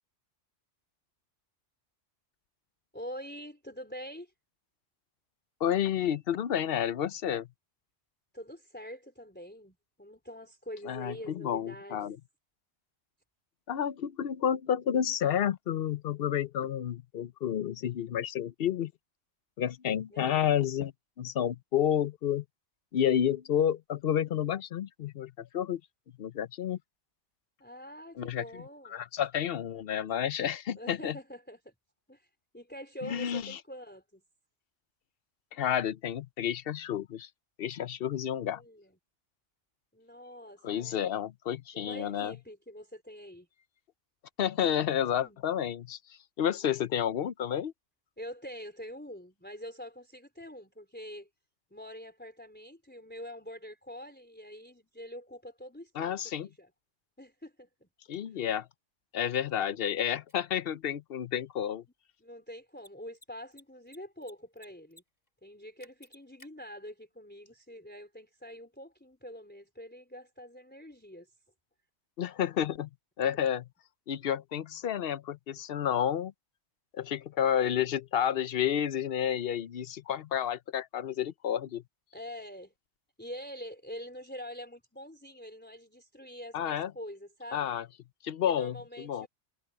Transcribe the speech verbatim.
Oi, tudo bem? Oi, tudo bem, né? E você? Tudo certo também. Como estão as coisas Ah, aí, que as bom, novidades? cara. Ah, aqui por enquanto tá tudo certo. Tô aproveitando um pouco esses dias mais tranquilos pra ficar em Uhum. casa, descansar um pouco. E aí eu tô aproveitando bastante com os meus cachorros, com os meus gatinhos. Ah, que Meus gatinhos, na bom. verdade, só tem um, né? Mas E cachorro, você tem quantos? cara, eu tenho três cachorros. Três cachorros e um gato. Olha, nossa, Pois é, uma, um uma pouquinho, né? equipe que você tem aí. Hum. Exatamente. E você, você tem algum também? Eu tenho, eu tenho um, mas eu só consigo ter um, porque moro em apartamento e o meu é um border collie e aí ele ocupa todo o Ah, espaço aqui sim. já. E é, é verdade. É, é. não tem, não tem como. Não tem como. O espaço, inclusive, é pouco pra ele. Tem dia que ele fica indignado aqui comigo, se aí eu tenho que sair um pouquinho, pelo menos, pra ele gastar as energias. É. E pior que tem que ser, né? Porque senão fica aquela- ele agitado às vezes, né? E aí se corre pra lá e pra cá, misericórdia. É. E ele, ele no geral, ele é muito bonzinho, ele não é de destruir as minhas Ah, é? coisas, sabe? Ah, que, que Porque bom, que normalmente bom.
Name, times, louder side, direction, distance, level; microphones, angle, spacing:
voice 1, 2.9-4.3 8.3-12.0 20.1-20.4 27.6-29.0 30.8-31.7 32.1-34.2 38.3-38.9 39.9-41.1 41.7-43.5 45.2-45.4 48.2-51.3 51.7-56.7 57.2-57.9 58.3-58.4 59.5-59.8 62.2-65.0 65.4-71.3 82.1-82.7 83.2-87.8 88.5-89.3, equal, 10° left, 4.2 m, -45 dB
voice 2, 5.6-7.5 10.9-12.2 13.7-18.9 19.6-20.9 21.2-22.4 22.9-25.8 26.2-26.8 28.2-28.4 28.9-31.2 33.1-33.6 35.5-37.3 37.6-38.6 40.6-42.3 44.4-46.0 46.4-47.7 56.0-56.5 58.1-58.7 59.1-61.8 72.2-72.9 73.2-73.7 74.1-76.3 76.9-81.8 86.5-86.9 87.5-87.8 88.2-89.3, left 9 dB, 60° left, 0.8 m, -30 dB
Mechanisms, 60.3-60.4 62.7-62.9 63.2-63.3 63.5-64.3 64.6-65.0 65.3-65.4 65.8-66.5, left 1 dB, 35° left, 3.5 m, -55 dB
omnidirectional pair, 1.2 m